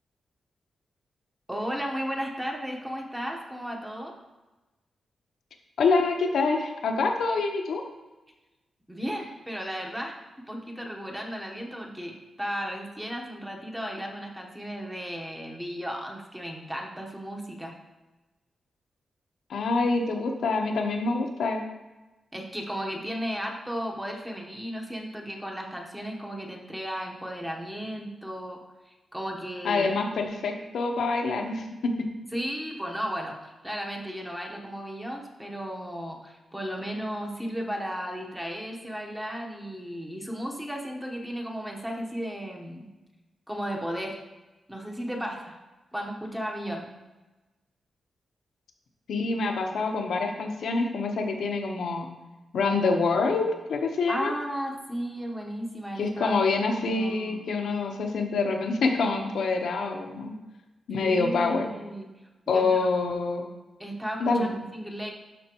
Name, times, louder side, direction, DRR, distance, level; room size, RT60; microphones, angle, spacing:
voice 1, 1.5-4.1 8.9-10.2 10.5-17.7 22.3-29.9 32.3-42.9 43.5-44.2 44.7-45.6 45.9-46.9 54.1-56.3 56.7-57.5 61.0-62.1 62.5-62.9 63.8-64.5 64.7-65.1, equal, 5° right, 0 dB, 1.1 m, -34 dB
voice 2, 5.8-7.8 19.5-21.6 29.6-31.6 49.1-52.1 52.5-54.3 56.0-60.3 60.9-61.7 62.5-63.4 64.2-64.6, left 4 dB, 80° left, 3 dB, 1.0 m, -26 dB
12.5 x 4.3 x 3.0 m, 1.1 s
wide cardioid pair, 145°, 0 cm